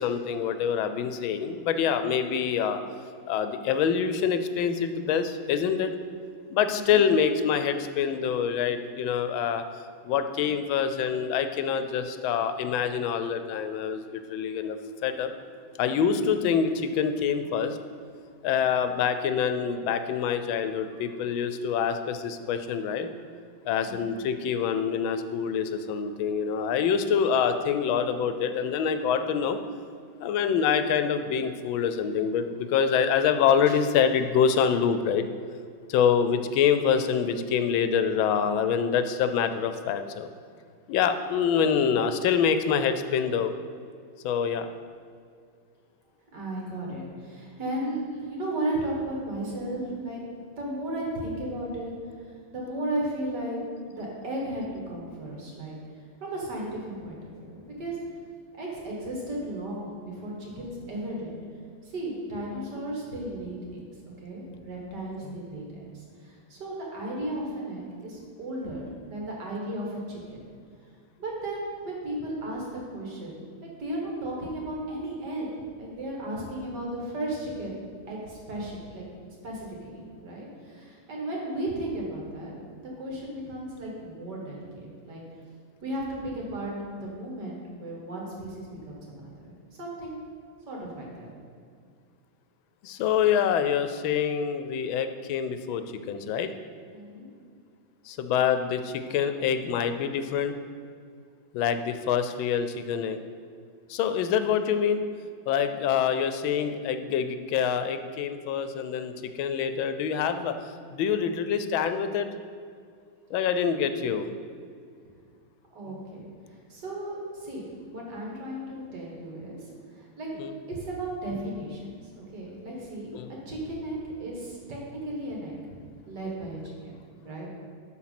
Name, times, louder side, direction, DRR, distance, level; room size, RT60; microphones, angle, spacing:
voice 1, 0.0-2.8 3.3-5.9 6.5-9.6 10.0-15.3 15.8-17.8 18.4-23.1 23.6-29.6 30.2-35.2 35.9-40.3 40.9-43.5 44.2-44.7 92.8-96.5 98.1-100.5 101.5-103.2 103.9-105.0 105.5-110.6 110.9-112.3 113.3-114.3 120.4-120.5 123.1-123.3, left 7 dB, 85° left, 9 dB, 1.4 m, -26 dB
voice 2, 6.7-7.0 20.9-21.2 23.8-24.1 46.3-50.3 50.6-52.0 52.2-55.7 56.2-58.0 58.5-61.4 61.8-70.4 71.2-73.3 73.6-75.5 75.8-79.0 79.4-82.6 83.0-85.2 85.8-86.7 87.0-90.2 90.7-91.3 96.9-97.3 101.8-101.9 115.7-116.3 116.7-120.3 120.7-123.1 123.5-125.8 126.0-126.9 127.2-127.5, right 1 dB, 60° right, -2 dB, 2.3 m, -35 dB
12.0 x 4.2 x 5.8 m, 2.2 s
omnidirectional pair, 2.1 m